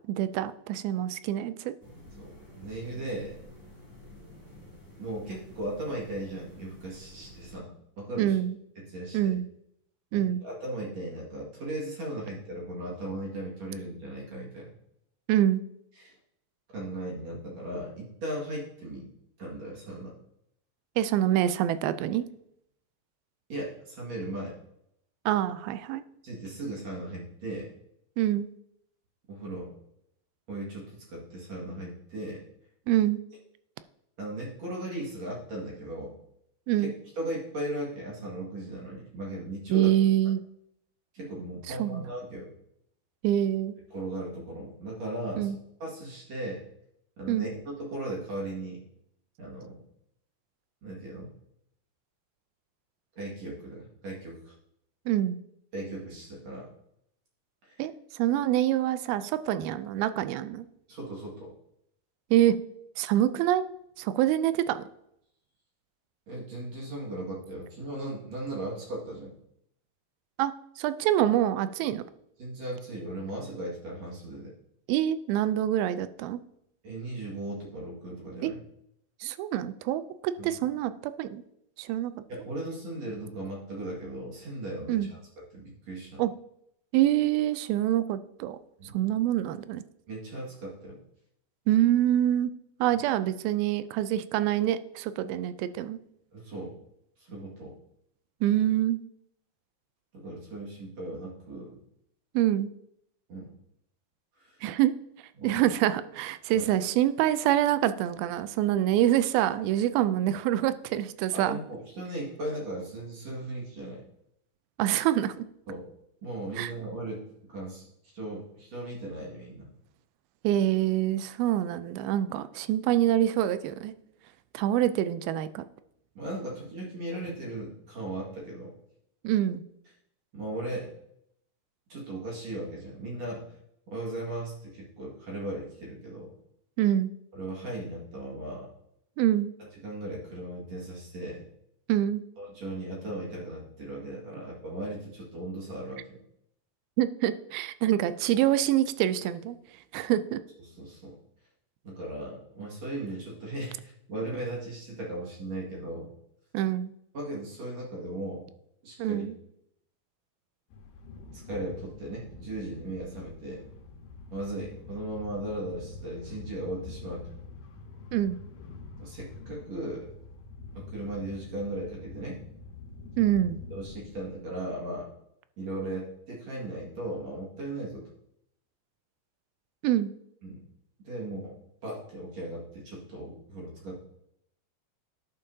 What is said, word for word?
出た。私も好きなやつ。ネイルでもう結構頭痛いじゃん、夜更かししてさ。わかるし、うん。徹夜して。うん。うん。頭痛い中、とりあえずサウナ入ったらこの頭の痛み取れるんじゃないかみたいなうん。考えになったから、一旦入ってみたんだよ、サウナ。え、その目覚めた後にいや、冷める前。ああ、はいはい。ついてすぐサウナ入って、うん。お風呂、お湯ちょっと使ってサウナ入って、うん。あの寝っ転がり椅子があったんだけど、結うん。構人がいっぱいいるわけ、朝のろくじなのに。まあけど日え曜だったから、ー、結構もうパンパンなそうなん。わけよ、えー、寝っ転がるところも。だから、うん。パスして、あの、うん。ネイルのところで代わりに、あの、なんていうの外気浴だ。外気浴か。うん。外気浴してたから、え、その寝湯はさ、外にあんの中にあんの？外外。えー、寒くない？そこで寝てたの？え、全然寒くなかったよ。昨日なん、なんなら暑かったじゃん。あ、そっちももう暑いの？全然暑いよ。俺も汗かいてたら半袖で。えー、何度ぐらいだったの？え、にじゅうごとかろくとかじゃなえ、い？そうなの？東北っうん。てそんなあったかいの？知らなかっいや、た。俺の住んでるとこは全くだけど、仙台はめっちゃうん。暑かった。びっくりした。あ、えー、知らなかった。そんなもんなんだね。めっちゃ暑かったよ。うーん。あ、じゃあ別に風邪ひかないね。外で寝てても。そう、そういうこうーん。と。だからそういう心配はなく、うん。うん。でもさ、それさ、心配されなかったのかな？そんな寝湯でさ、よじかんも寝転がってる人あ、でさ。も人ね、いっぱいだから全然そういう雰囲気じゃない。あ、そうなの？そう。もうみんな悪い関す、人、人見てないみんな。えー、そうなんだ。なんか心配になりそうだけどね。倒れてるんじゃないかって。まあなんか時々見られてる感はあったけど、うん。まあ俺、ちょっとおかしいわけじゃん。みんな、おはようございますって結構晴れ晴れ来てるけど、うん。俺はハイになったまま、うん。はちじかんぐらい車を運転させて、うん。早朝に頭痛くなってるわけだから、やっぱ周りとちょっと温度差あるわけよ。なんか治療しに来てる人みたい。そうそうそう。だから、まあそういう意味でちょっと変、悪目立ちしてたかもしれないけど、うん。だけどそういう中でも、しっかりうん。疲れを取ってね、じゅうじに目が覚めて、まずい、このままダラダラしてたら一日が終わってしまうと。うん。せっかく、まあ車でよじかんぐらいかけてね、うん。移動してきたんだから、まあ、いろいろやって帰んないと、まあ、もったいないぞと。うん。うん、で、もう、バッて起き上がって、ちょっとお風呂使っ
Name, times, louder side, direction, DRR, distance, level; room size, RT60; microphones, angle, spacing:
voice 1, 0.1-1.7 8.2-8.6 9.1-9.4 10.1-10.4 15.3-15.6 21.0-22.2 25.3-26.0 28.2-28.5 32.9-33.2 36.7-36.9 39.7-40.4 41.8-42.0 43.2-43.7 45.4-45.6 47.3-47.5 55.1-55.4 57.8-57.9 58.2-60.7 62.3-62.6 63.0-63.6 64.0-64.8 70.4-70.5 70.8-72.0 74.9-76.4 78.4-78.5 79.2-81.4 81.8-82.1 84.9-85.1 86.2-86.3 86.9-88.6 88.9-89.8 91.7-92.5 92.8-96.0 98.4-99.0 102.4-102.7 104.6-104.9 105.4-111.6 114.8-115.3 116.6-116.7 120.4-123.9 124.5-125.6 129.2-129.6 136.8-137.1 139.2-139.5 141.9-142.2 147.0-149.6 149.9-150.4 156.5-156.9 159.0-159.3 168.1-168.4 173.2-173.6 179.8-180.1, right 12 dB, 85° right, 13 dB, 2.4 m, -25 dB
sound 1, 1.8-7.6, left 1 dB, 10° right, 1.0 m, -50 dB
voice 2, 2.2-3.4 5.0-8.4 8.8-9.4 10.1-14.7 15.9-16.1 16.7-19.1 19.4-20.1 23.5-24.6 26.2-27.7 29.3-29.8 30.5-32.4 34.2-36.1 36.8-39.9 41.1-42.5 43.9-45.5 45.8-46.6 47.2-48.8 49.4-49.8 50.8-51.3 53.2-54.5 55.7-56.7 57.6-57.9 60.9-61.5 66.3-69.3 72.4-74.5 76.8-78.6 80.4-80.6 82.3-85.2 85.5-86.2 88.8-89.0 90.1-91.0 96.3-96.8 97.2-97.7 100.1-101.8 103.3-103.5 104.4-104.6 105.4-105.6 106.5-106.7 111.3-114.0 115.7-115.9 116.2-117.2 117.5-119.7 126.1-128.7 130.3-130.9 131.9-133.5 133.9-136.3 137.3-138.7 139.6-141.5 142.4-146.2 150.6-151.2 151.8-156.1 157.1-158.5 158.8-159.3 161.3-163.6 164.3-167.3 169.0-170.1 170.7-172.4 173.7-175.1 175.6-178.1 180.4-180.7 181.0-181.5 181.8-184.0, right 1 dB, 50° right, -4 dB, 2.8 m, -37 dB
sound 2, 160.7-174.3, left 3 dB, 85° left, 3.0 m, -45 dB
11.0 x 7.4 x 2.7 m, 0.75 s
omnidirectional pair, 4.2 m